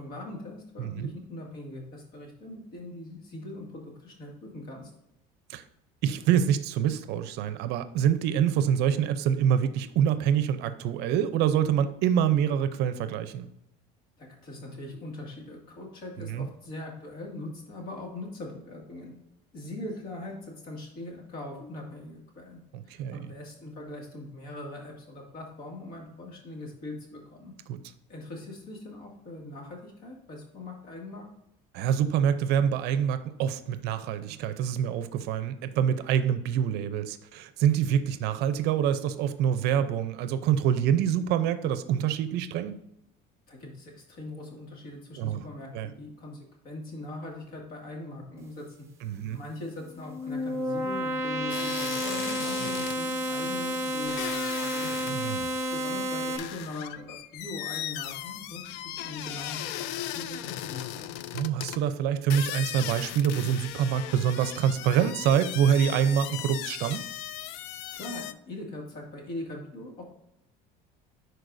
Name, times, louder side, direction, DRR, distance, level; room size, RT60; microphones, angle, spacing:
voice 1, 0.0-4.9 14.2-19.1 19.5-27.5 28.1-31.3 43.5-61.1 67.9-70.0, left 2 dB, 50° left, 0 dB, 2.2 m, -41 dB
voice 2, 6.0-13.5 16.2-16.5 22.7-23.3 27.7-27.8 31.7-42.8 45.2-45.4 45.7-45.9 49.0-49.4 55.1-55.5 61.3-67.0, right 9 dB, 60° right, 12 dB, 0.6 m, -26 dB
sound 1, 49.9-56.4, equal, 15° right, 1.0 m, -31 dB
sound 2, 51.5-53.0 54.1-55.2 55.4-55.5 56.4-61.8 62.3-68.3, left 12 dB, 75° left, 0.4 m, -37 dB
11.0 x 4.6 x 2.6 m, 0.84 s
cardioid pair, 155°, 19 cm